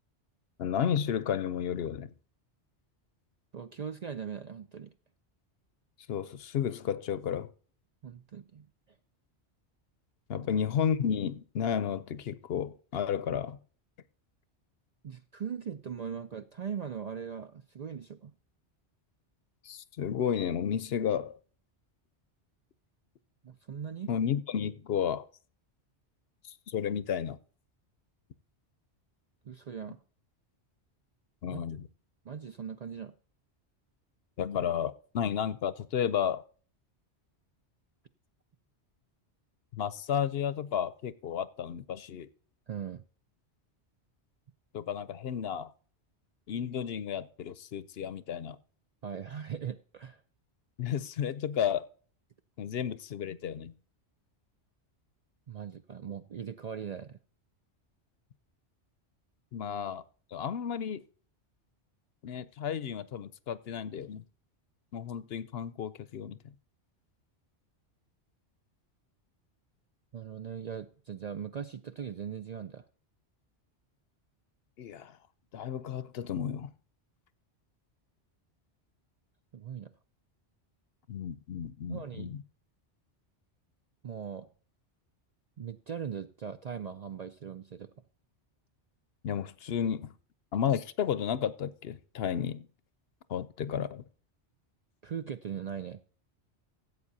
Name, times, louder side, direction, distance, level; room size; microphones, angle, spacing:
voice 1, 0.6-2.1 6.1-7.5 10.3-13.6 19.6-21.4 24.1-25.3 26.4-27.4 31.4-31.9 34.4-36.4 39.7-42.3 44.7-45.7 46.5-48.6 50.8-51.9 52.6-53.7 59.5-60.0 60.3-61.0 62.2-64.2 64.9-66.4 74.8-75.2 75.5-76.7 81.1-82.4 89.2-90.1 90.5-92.7 93.3-94.0, left 8 dB, 65° left, 0.8 m, -32 dB
voice 2, 3.5-4.9 8.0-8.7 10.3-10.5 15.0-18.3 23.4-24.1 29.4-30.0 31.4-31.6 32.2-33.1 42.7-43.0 49.0-50.2 55.5-57.2 70.1-72.9 79.5-79.9 81.9-82.4 84.0-84.5 85.6-87.9 95.0-96.0, right 7 dB, 50° right, 0.5 m, -40 dB
16.0 x 8.2 x 2.7 m
omnidirectional pair, 1.2 m